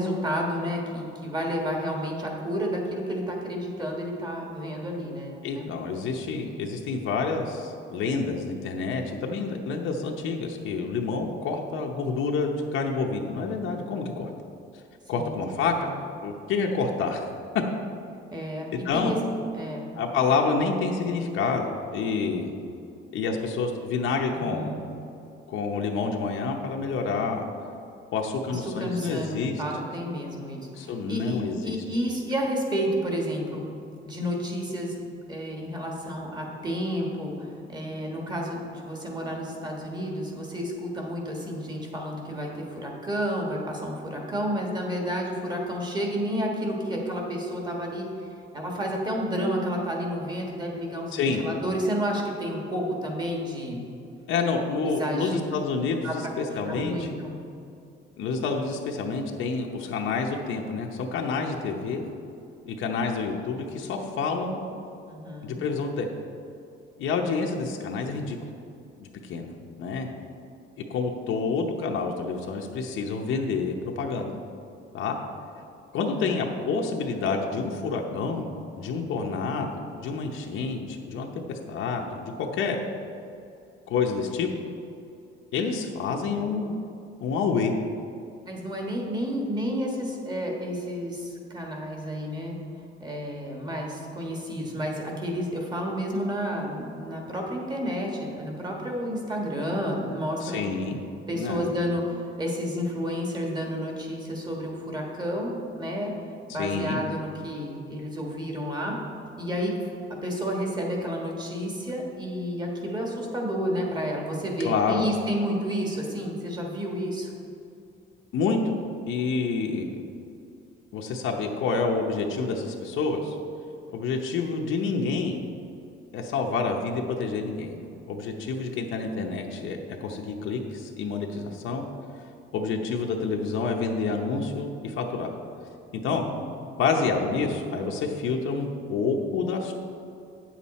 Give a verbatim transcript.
resultado, né, que, que vai levar realmente à cura daquilo que ele está acreditando, ele está vendo ali, né? Então, existe existem várias lendas na internet, também le lendas antigas, que o limão corta a gordura de carne bovina. Não é verdade, como que corta? Corta com uma faca? O que é cortar? É, aqui Então, mesmo, é, a palavra nem tem significado. E, e as pessoas vinagre com, com limão de manhã para melhorar o açúcar no açúcar sangue. no Isso não sangue, existe. falam, tem mesmo isso. Isso E, não e, e, existe. e, e a respeito, por exemplo, de notícias é, em relação a tempo, é, no caso de você morar nos Estados Unidos, você escuta muito assim, gente falando que vai ter furacão, vai passar um furacão, mas na verdade o furacão chega e nem é aquilo que aquela pessoa estava ali, ela faz até um drama que ela está ali no vento, deve ligar uns Sim. ventiladores. Você não acha que tem um pouco também de É, não, no- nos exagero Estados Unidos, para causar especialmente, muito? nos Estados Unidos especialmente, tem os canais do tempo, né? São canais de T V e canais do YouTube que só falam de previsão do tempo. E a audiência desses canais é ridícula, de pequena, né? E como todo canal de televisão, eles precisam vender propaganda, tá? Quando tem a possibilidade de um furacão, de um tornado, de uma enchente, de uma tempestade, de qualquer coisa desse tipo, eles fazem um, um auê. Mas não é nem, nem, nem esses, é, esses canais aí, né? É, mais conhecidos, mas aqueles, eu falo mesmo na, na própria internet, no próprio Instagram, mostra Sim, pessoas né? dando, esses influencers dando notícias sobre um furacão, né? Baseado Sim, no que eles ouviram lá. E aí a pessoa recebe aquela notícia e aquilo é assustador, né, para ela. Você vê, tem isso, tem claro, muito isso, assim, você já viu isso? muito. E você saber qual é o objetivo dessas pessoas, o objetivo de ninguém é salvar a vida e proteger ninguém. O objetivo de quem está na internet é, é conseguir cliques e monetização. O objetivo da televisão é vender anúncio e faturar. Então, baseado nisso, aí você filtra um pouco das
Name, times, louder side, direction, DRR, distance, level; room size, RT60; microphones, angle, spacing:
voice 1, 0.0-5.7 15.1-15.8 18.3-19.2 19.5-20.0 24.3-24.8 28.5-33.6 34.0-35.0 35.3-48.3 48.5-53.8 54.8-55.4 56.0-56.1 56.4-57.4 65.1-65.6 76.1-76.4 88.5-92.6 93.0-100.7 101.3-109.0 109.4-109.9 110.2-117.3 136.2-136.6, equal, 20° right, -1 dB, 1.4 m, -31 dB
voice 2, 5.4-14.3 15.1-15.9 16.2-17.3 18.7-19.1 19.9-22.5 23.1-24.7 25.5-27.5 28.1-29.6 30.7-31.8 51.1-51.4 54.3-57.1 58.2-62.1 62.7-64.6 65.4-66.1 67.0-68.4 69.0-69.5 69.8-70.1 70.9-74.3 74.9-75.2 75.9-78.5 78.8-82.8 83.9-84.5 85.5-86.7 87.2-87.7 100.4-101.0 101.3-101.7 106.6-107.0 114.6-115.0 118.3-118.7 119.1-120.0 120.9-123.3 123.9-125.4 126.1-127.8 128.1-131.8 132.5-135.3 135.9-136.2 136.8-139.7, left 4 dB, 90° left, 1 dB, 0.8 m, -28 dB
9.1 x 7.4 x 4.2 m, 2.6 s
cardioid pair, 165°, 20 cm